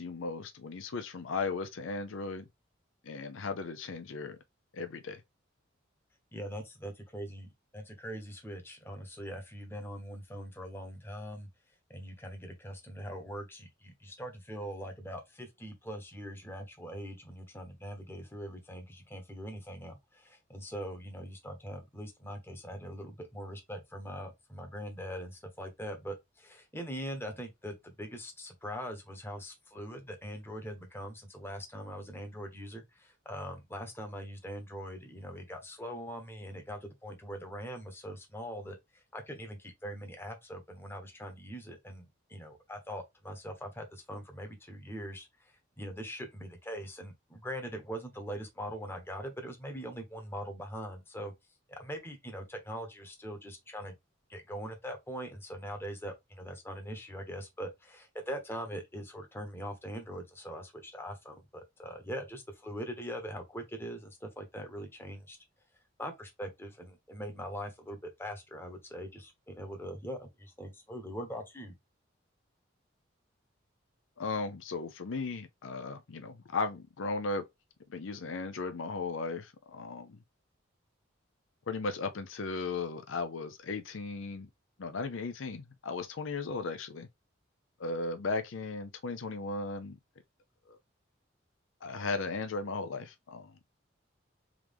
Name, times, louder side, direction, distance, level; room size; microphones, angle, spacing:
voice 1, 0.0-2.5 3.0-4.4 4.7-5.2 74.2-77.4 77.9-80.2 81.7-84.5 84.8-87.1 87.8-90.0 90.7-90.8 91.8-93.6, left 3 dB, 80° left, 0.6 m, -36 dB
voice 2, 6.3-11.5 11.9-42.0 42.3-51.3 51.7-53.9 54.3-65.4 66.0-71.7, equal, 10° left, 1.0 m, -42 dB
3.7 x 3.0 x 3.4 m
head